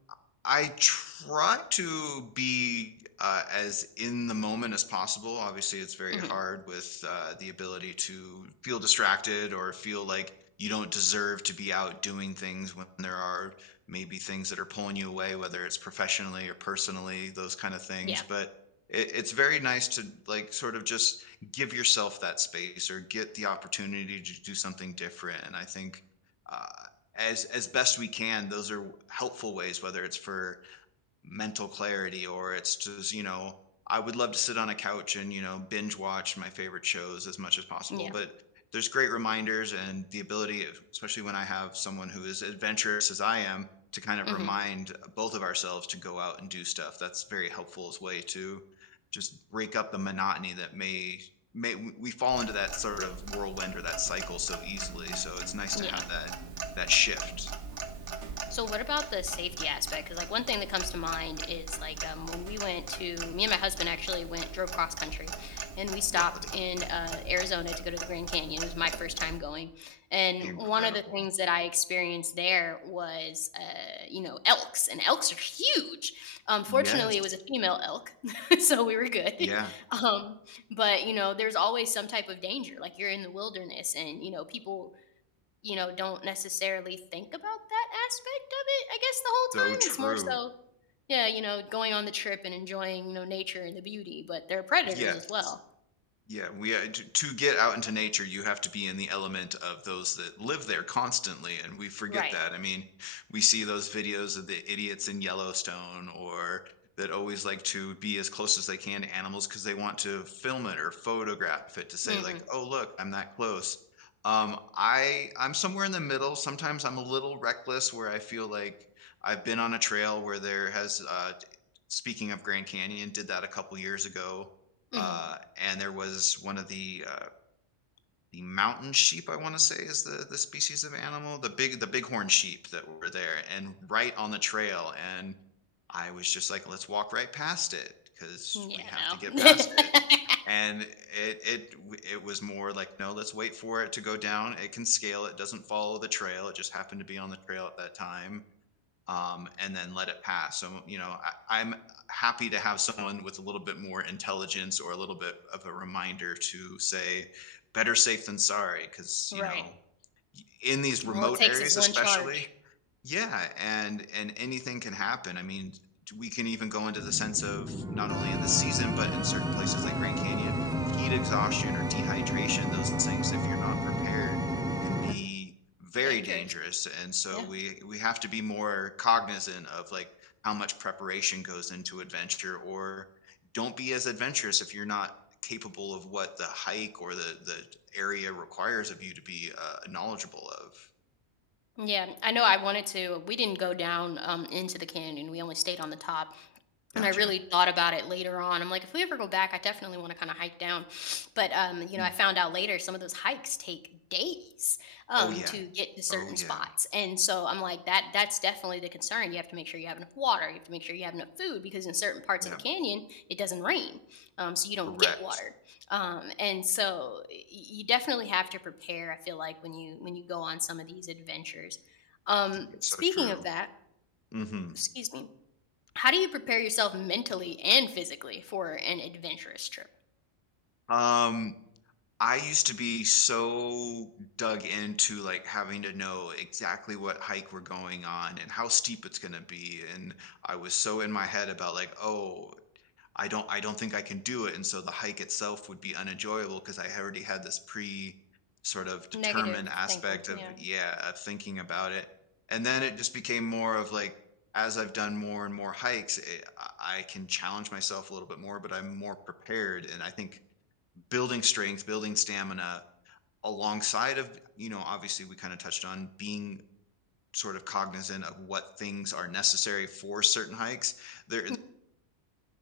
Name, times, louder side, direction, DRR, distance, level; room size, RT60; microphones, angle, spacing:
voice 1, 0.4-10.3 10.6-18.5 18.9-25.9 26.5-26.9 27.1-30.8 31.2-33.5 33.9-38.3 38.7-43.6 43.9-51.3 51.5-56.3 56.8-57.5 66.1-66.2 70.4-71.2 76.7-77.1 79.4-79.7 89.5-90.4 94.9-95.1 95.4-95.5 96.3-106.6 107.0-121.3 121.9-124.5 125.0-127.3 128.3-135.3 135.9-139.9 140.5-148.4 149.1-159.7 160.3-162.4 163.0-165.8 166.1-170.5 170.9-174.4 174.8-175.5 175.8-183.0 183.5-185.1 185.4-187.7 187.9-190.9 196.9-197.3 202.0-202.1 205.2-205.6 206.1-206.7 212.4-212.6 214.9-215.2 222.8-223.4 224.3-224.7 230.9-231.5 232.2-242.5 243.1-248.1 248.6-252.0 252.5-254.1 254.5-259.2 259.5-260.3 261.1-266.6 267.3-271.6, left 8 dB, 25° left, 13 dB, 0.4 m, -33 dB
Clock, 52.3-69.4, right 5 dB, 85° right, 1.4 m, -40 dB
voice 2, 58.5-84.9 85.6-90.5 91.1-95.6 102.1-102.4 112.0-112.4 124.9-125.2 138.5-140.5 159.3-159.6 161.0-162.5 176.0-176.4 177.3-177.5 191.8-196.5 197.0-203.8 204.1-221.8 222.3-223.7 224.7-225.3 226.0-229.8 249.1-249.6 249.9-250.5 271.5-271.6, left 9 dB, 75° left, 15 dB, 1.0 m, -31 dB
sound 1, 167.0-175.1, equal, 5° right, 0.9 m, -31 dB
11.0 x 10.5 x 7.3 m, 0.74 s
omnidirectional pair, 1.2 m